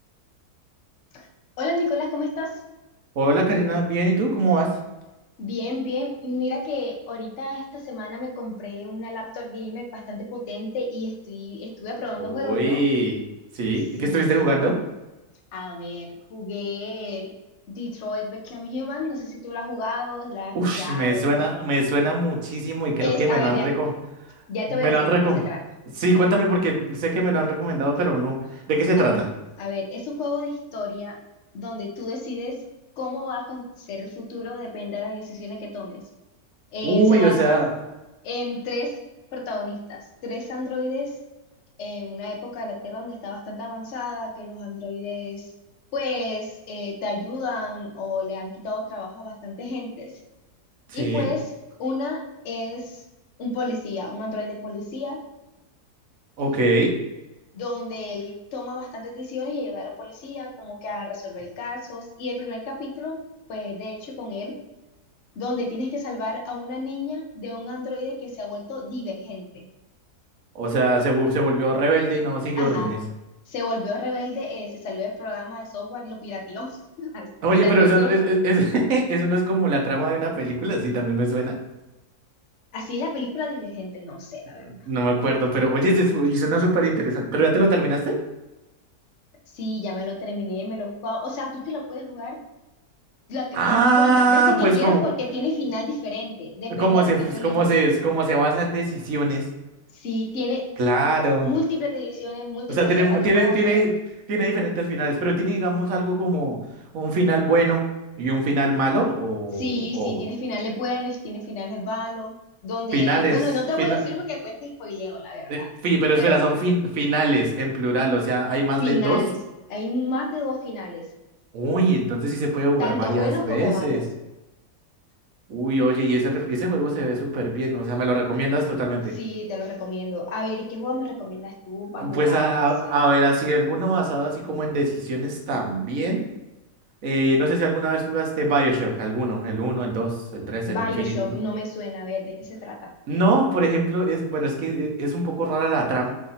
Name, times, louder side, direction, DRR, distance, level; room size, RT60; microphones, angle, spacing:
voice 1, 1.6-2.6 5.4-12.8 14.0-14.6 15.5-17.3 17.7-21.4 23.0-23.7 24.5-25.6 29.0-29.2 29.6-31.2 31.5-32.6 33.0-36.0 36.7-37.6 38.2-38.9 39.3-41.1 41.8-45.5 45.9-50.1 50.9-51.5 51.8-53.0 53.4-55.2 57.5-63.2 63.5-64.5 65.4-69.6 72.5-72.9 73.5-78.2 82.7-84.6 89.5-92.4 93.3-97.7 99.9-100.7 101.4-103.8 109.5-112.3 112.6-115.7 116.1-116.6 118.8-119.4 119.7-121.1 122.8-124.0 129.1-133.0 140.6-142.9, left 2 dB, 50° left, 1 dB, 1.1 m, -31 dB
voice 2, 3.2-4.7 12.2-13.2 13.5-14.8 20.5-23.9 24.7-25.4 26.0-28.4 28.7-29.2 36.8-37.7 50.9-51.2 56.4-56.9 70.5-73.0 77.4-81.5 84.9-88.2 93.5-95.0 96.8-99.4 100.8-101.5 102.7-103.9 104.3-106.6 106.9-107.8 108.2-110.2 112.9-113.4 113.8-114.0 115.5-119.2 121.5-124.0 125.5-129.1 132.0-136.2 137.0-141.3 143.1-146.1, right 2 dB, 60° right, 1 dB, 1.2 m, -22 dB
4.9 x 2.7 x 4.0 m, 1.0 s
omnidirectional pair, 1.7 m